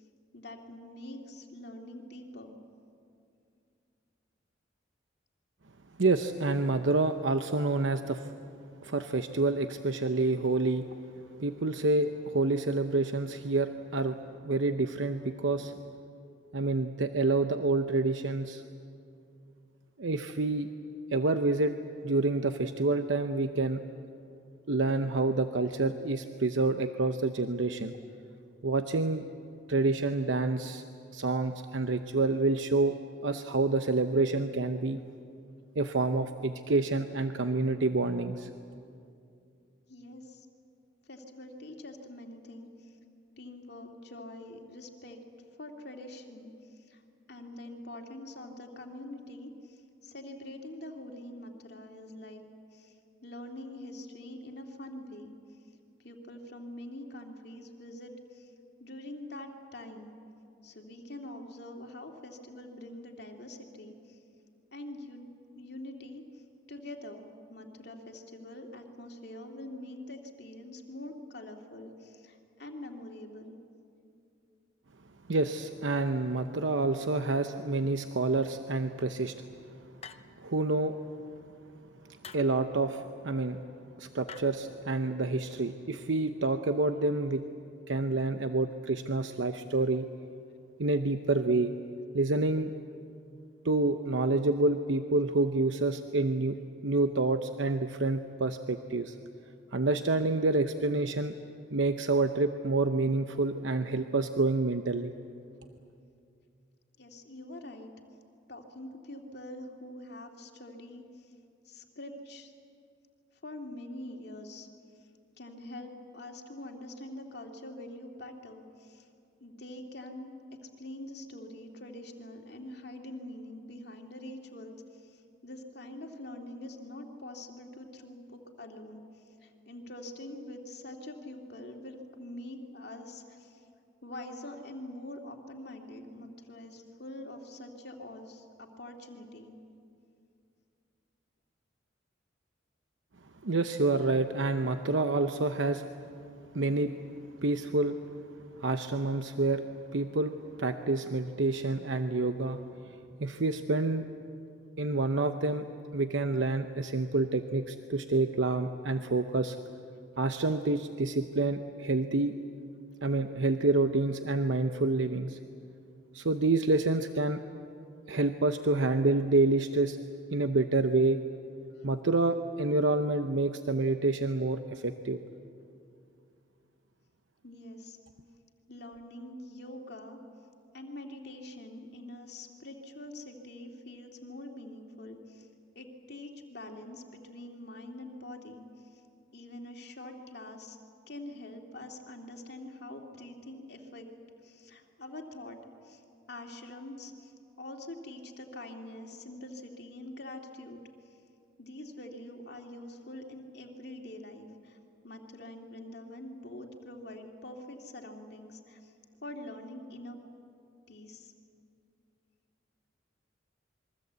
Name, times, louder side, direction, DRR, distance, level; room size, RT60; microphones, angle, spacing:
voice 1, 0.3-2.6 39.9-40.5 41.1-43.0 43.4-45.2 45.6-47.0 47.3-52.4 52.7-55.4 56.0-58.5 58.8-60.1 60.6-64.2 64.7-73.6 107.0-107.9 108.5-111.3 111.6-112.5 113.4-114.7 115.0-115.1 115.4-119.1 119.4-133.6 134.0-139.5 171.8-171.9 177.4-178.0 178.7-180.2 180.7-185.5 185.7-188.7 188.9-189.0 189.3-190.8 191.1-194.1 194.4-196.0 196.3-200.8 201.6-204.8 205.0-208.9 209.2-210.2 210.9-211.3, left 1 dB, 60° left, 3 dB, 2.5 m, -45 dB
voice 2, 6.0-8.3 8.8-10.9 11.4-14.2 14.4-15.7 16.5-18.6 20.0-20.7 21.1-21.8 22.0-23.8 24.7-28.0 28.6-29.2 29.7-30.8 31.1-32.9 33.2-35.0 35.8-38.5 75.3-79.3 80.4-81.0 82.3-83.6 84.0-87.4 87.9-90.1 90.8-91.7 92.1-92.7 93.6-96.6 96.8-99.2 99.7-101.3 101.7-105.1 143.4-145.9 146.5-146.9 147.4-148.0 148.6-149.7 149.9-152.6 153.2-154.1 154.8-155.6 155.9-159.6 160.2-162.4 163.0-165.4 166.1-167.4 168.1-170.0 170.3-171.2 171.8-175.2, right 3 dB, 80° right, 8 dB, 0.8 m, -28 dB
sound 1, 80.0-80.6 82.2-82.6 84.3-84.4, left 6 dB, 35° left, 1.0 m, -46 dB
27.0 x 22.5 x 8.2 m, 2.4 s
head